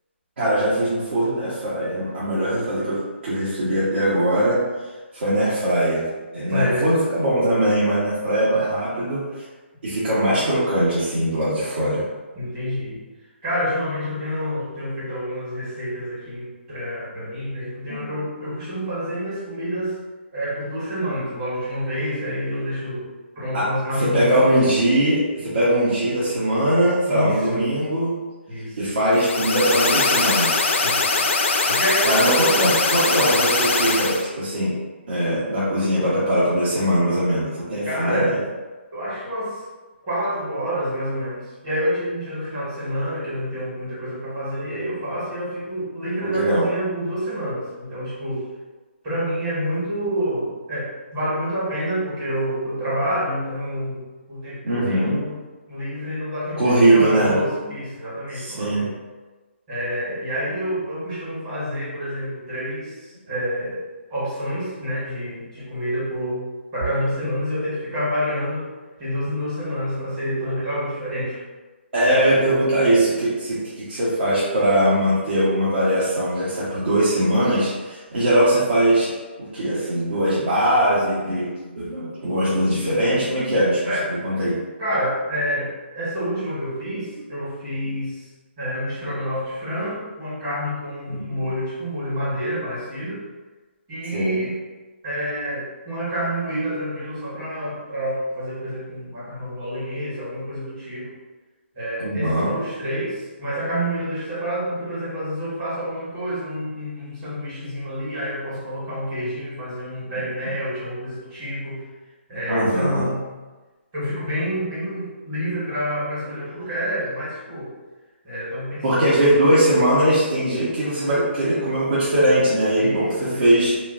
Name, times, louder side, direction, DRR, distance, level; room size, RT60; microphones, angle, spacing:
voice 1, 0.4-4.6 5.1-6.1 6.3-9.3 9.8-12.0 17.9-18.0 23.5-23.7 24.0-28.2 28.8-30.7 32.0-34.7 35.1-38.4 46.2-46.7 54.6-55.2 56.6-57.4 58.3-58.8 71.9-79.1 79.4-83.8 84.1-84.6 91.1-91.4 94.1-94.4 102.0-102.5 112.5-113.1 116.3-116.8 118.8-123.7, right 1 dB, 60° right, -10 dB, 0.9 m, -21 dB
voice 2, 6.5-6.9 12.3-13.0 13.4-20.0 20.3-23.1 23.3-24.6 27.1-27.7 28.5-28.9 30.8-31.3 31.6-32.7 37.8-38.3 38.9-39.6 40.0-48.4 49.0-54.0 54.3-55.4 55.7-58.9 59.7-63.8 64.1-66.4 66.7-68.7 69.0-71.4 72.1-72.4 83.8-84.1 84.8-88.3 88.6-93.2 93.9-94.6 95.0-101.2 101.7-111.8 112.3-113.3 113.9-117.7 118.2-119.4 122.8-123.5, equal, 20° right, -9 dB, 1.2 m, -28 dB
sound 1, 29.1-34.2, left 3 dB, 85° left, 0.4 m, -21 dB
3.1 x 2.4 x 2.5 m, 1.2 s
hypercardioid pair, 165°, 7 cm